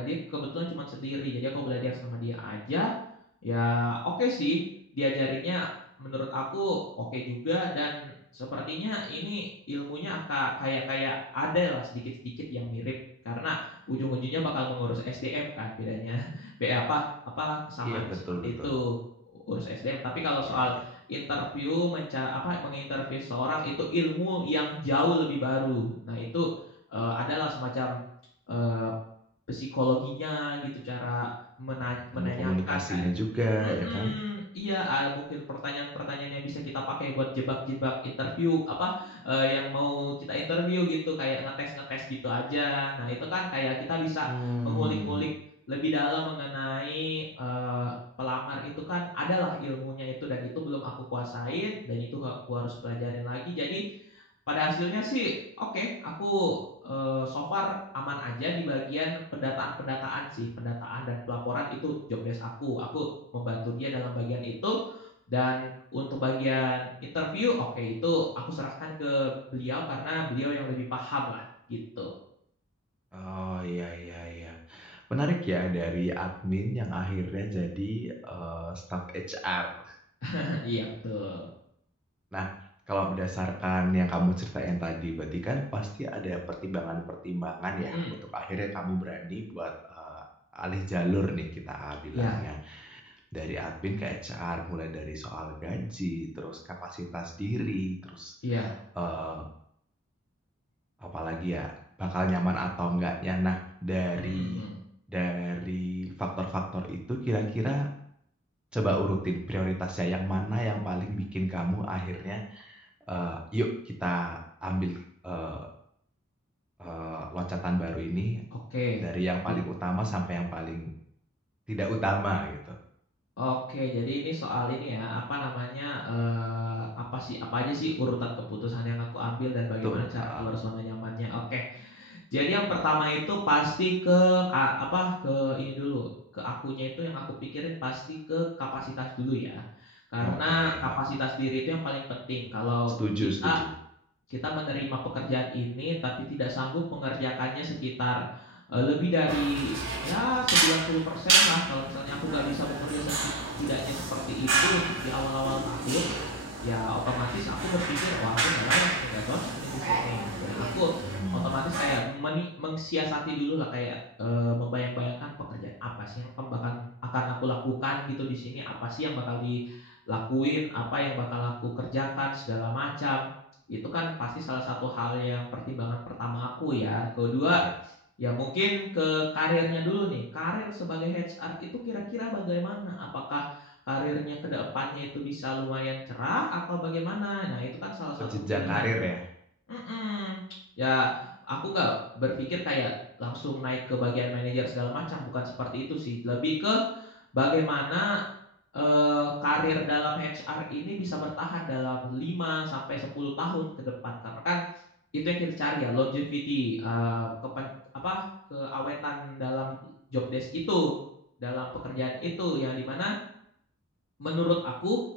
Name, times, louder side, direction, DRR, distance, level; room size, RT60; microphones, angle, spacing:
voice 1, 0.0-2.9 3.4-4.6 4.9-5.7 6.0-6.8 7.1-12.0 12.5-12.9 13.2-17.0 17.4-19.0 19.5-26.5 26.9-28.0 28.5-28.9 29.5-31.3 31.6-33.0 33.6-45.3 45.7-47.9 48.2-53.8 54.5-63.1 63.3-71.4 71.7-72.1 80.2-81.5 87.8-88.1 92.1-92.4 98.4-98.8 104.1-104.8 118.7-119.1 119.5-119.6 123.4-136.1 136.3-137.2 137.5-143.6 144.3-153.1 153.6-156.1 156.6-173.3 173.7-177.9 178.2-188.2 188.5-188.9 189.7-190.4 190.8-192.9 193.2-198.2 198.7-204.6 205.1-207.7 208.0-208.2 208.5-210.9 211.4-213.2 214.2-215.0, left 1 dB, 90° left, -3 dB, 0.6 m, -30 dB
voice 2, 17.8-18.7 20.4-20.6 32.1-34.2 44.2-45.2 73.1-80.0 82.3-82.5 82.9-88.0 88.3-90.2 90.5-98.3 99.0-99.4 101.0-101.7 102.0-104.6 105.1-107.9 108.7-115.0 115.2-115.6 116.8-118.4 119.0-120.9 121.7-122.8 129.8-130.5 140.2-141.0 143.0-143.7 161.0-161.6 177.6-177.7 188.2-189.2, right 1 dB, 5° right, 0 dB, 0.4 m, -31 dB
sound 1, 149.3-162.0, right 3 dB, 65° right, 0.8 m, -30 dB
3.9 x 2.5 x 3.0 m, 0.68 s
head